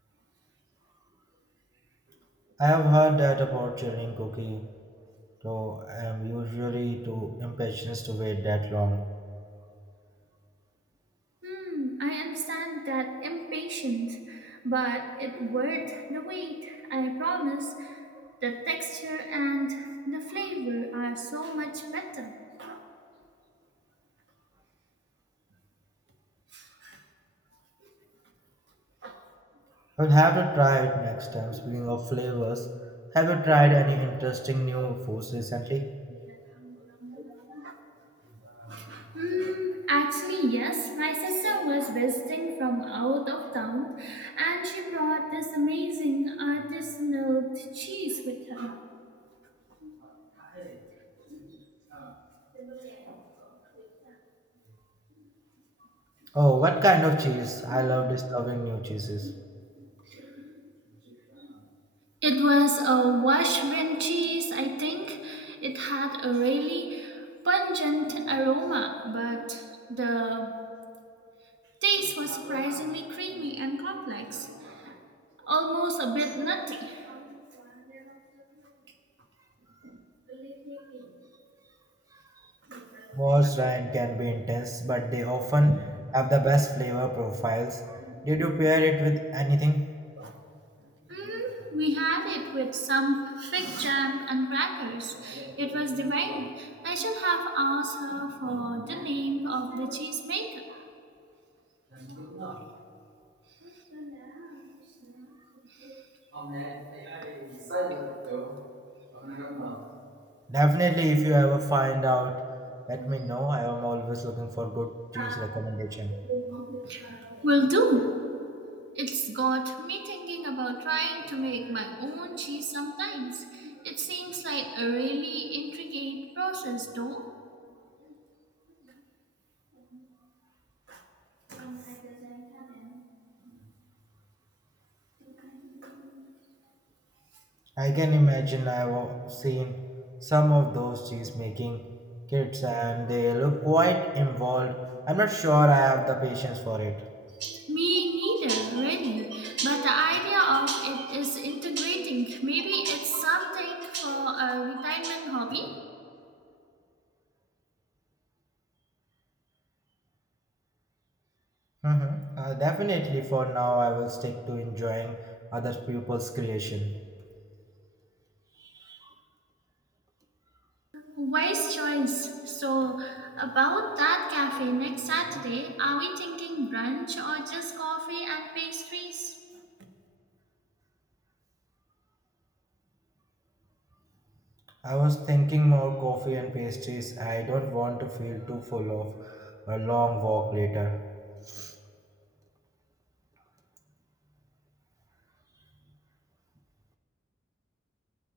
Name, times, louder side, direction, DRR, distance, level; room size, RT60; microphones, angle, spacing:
voice 1, 2.6-4.6 5.4-9.0 30.0-32.7 33.1-35.9 56.3-59.3 83.1-85.7 86.1-88.0 88.2-89.8 110.5-112.4 112.9-116.2 137.8-139.8 140.2-141.8 142.3-144.8 145.1-147.0 161.8-165.2 165.5-166.9 168.8-169.0 184.8-191.0 191.5-191.7, right 1 dB, 20° right, 5 dB, 0.6 m, -26 dB
voice 2, 11.4-22.8 26.5-27.0 27.8-27.9 29.0-29.2 31.5-31.6 36.1-37.8 38.4-48.8 49.8-50.8 51.3-51.4 51.9-52.1 52.5-54.1 57.7-57.9 59.2-59.3 59.8-60.5 61.1-61.6 62.2-70.6 71.8-75.0 75.4-78.2 79.8-80.0 80.3-81.2 82.7-83.5 85.6-85.7 88.1-88.2 90.2-90.4 91.1-100.9 101.9-102.7 103.6-105.3 105.7-106.1 106.3-108.6 109.1-109.9 112.9-113.1 115.1-115.6 116.1-127.3 128.0-128.1 129.9-130.1 130.9-131.0 131.5-133.1 135.3-136.3 137.9-138.0 147.3-155.8 170.9-179.3, right 2 dB, 65° right, 4 dB, 1.3 m, -30 dB
23.5 x 8.1 x 3.6 m, 2.5 s
head